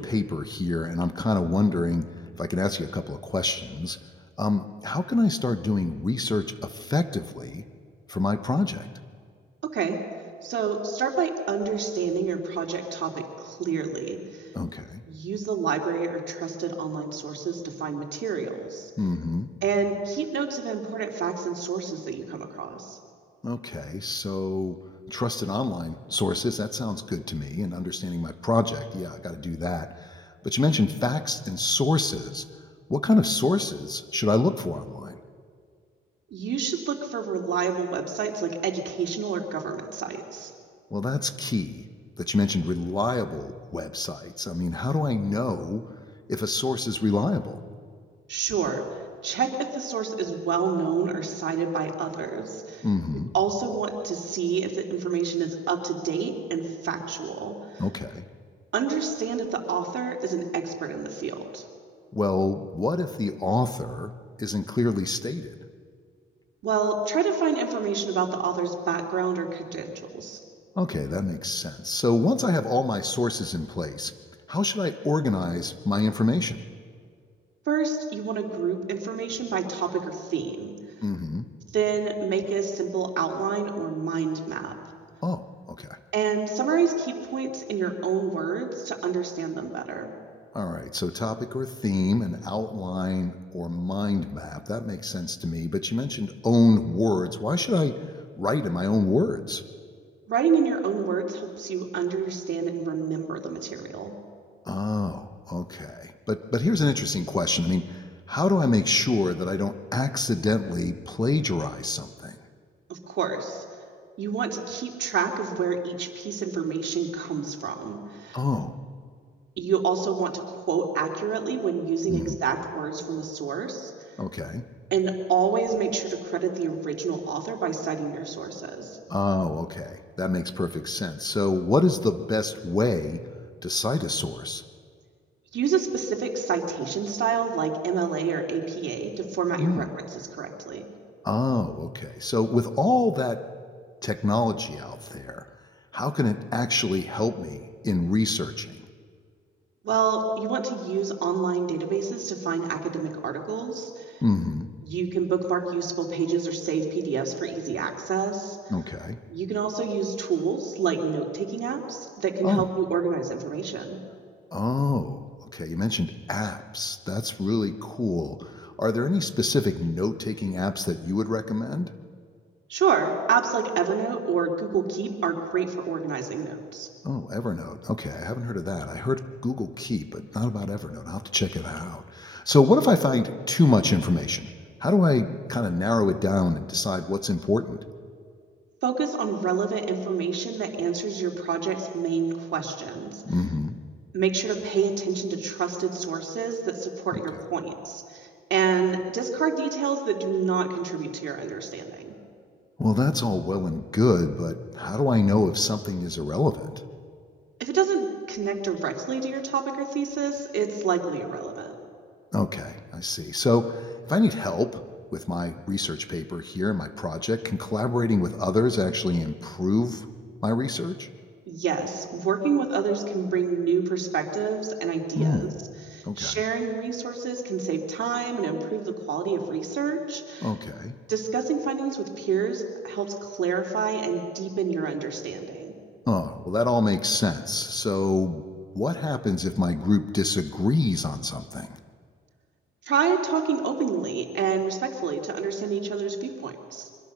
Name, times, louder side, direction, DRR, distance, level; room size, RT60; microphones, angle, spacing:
voice 1, 0.0-2.0 2.4-4.0 4.4-7.6 8.1-8.9 14.5-15.0 19.0-19.5 23.4-24.8 25.1-32.4 32.9-35.2 40.9-41.8 42.3-45.8 46.3-47.6 52.8-53.3 57.8-58.2 62.1-64.1 64.4-65.5 70.8-74.1 74.5-76.6 81.0-81.5 85.2-85.5 85.8-85.9 90.5-99.6 104.7-112.4 118.3-118.7 122.1-122.4 124.2-124.6 129.1-133.2 133.6-134.6 139.6-139.9 141.2-143.4 144.0-145.4 145.9-148.8 154.2-154.7 158.7-159.2 162.4-162.6 164.5-165.2 165.5-171.9 177.0-184.5 184.8-187.8 193.3-193.8 202.8-206.8 212.3-214.8 215.1-220.1 220.4-221.1 225.2-225.5 226.0-226.4 230.4-231.0 236.1-238.4 238.7-241.8, left 2 dB, 20° left, 10 dB, 1.1 m, -26 dB
voice 2, 9.6-10.0 10.4-14.5 15.1-18.9 19.6-23.0 36.3-40.5 48.3-48.8 49.2-52.9 53.3-57.9 58.7-61.7 66.6-70.4 77.7-80.7 81.7-84.7 86.1-90.1 100.3-104.2 112.9-113.6 114.2-118.4 119.6-123.9 124.9-129.0 135.5-140.9 149.8-154.2 154.8-158.6 159.3-164.0 172.7-176.9 188.8-193.2 194.1-202.2 207.6-211.7 221.5-225.5 225.9-230.6 231.1-235.7 242.8-246.9, right 6 dB, 65° right, 3 dB, 3.1 m, -28 dB
24.5 x 21.5 x 6.6 m, 2.1 s
cardioid pair, 90°, 20 cm